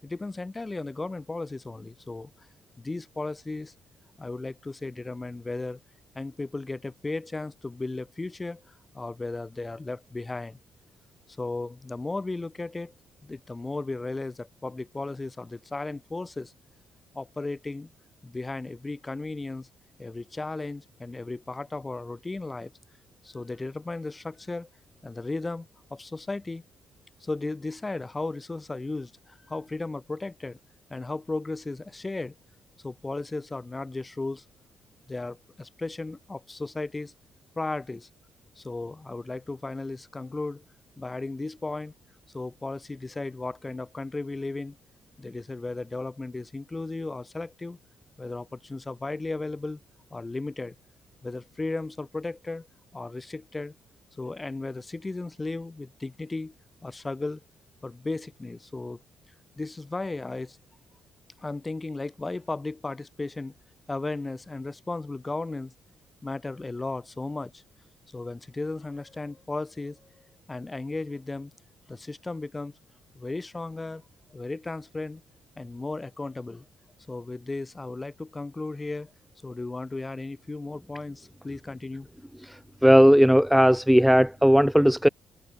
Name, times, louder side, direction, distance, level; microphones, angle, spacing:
voice 1, 0.0-2.3 2.8-3.7 4.2-5.8 6.1-8.6 8.9-10.6 11.4-12.9 13.2-16.5 17.1-17.9 18.2-19.7 20.0-22.7 23.2-24.7 25.0-26.6 27.2-30.6 30.9-32.3 32.8-34.4 35.1-37.1 37.6-38.1 38.6-40.6 41.0-41.9 42.3-44.8 45.2-47.8 48.2-49.8 50.1-50.8 51.2-52.7 52.9-53.7 54.2-56.5 56.8-57.4 57.8-59.0 59.6-60.6 61.4-63.5 63.9-65.7 66.2-67.6 68.1-70.0 70.5-71.5 71.9-72.7 73.1-74.0 74.3-75.2 75.6-76.6 77.1-79.1 79.4-82.1, left 2 dB, 20° left, 4.2 m, -35 dB
voice 2, 82.8-85.1, equal, ahead, 0.4 m, -17 dB
cardioid pair, 90°, 0 cm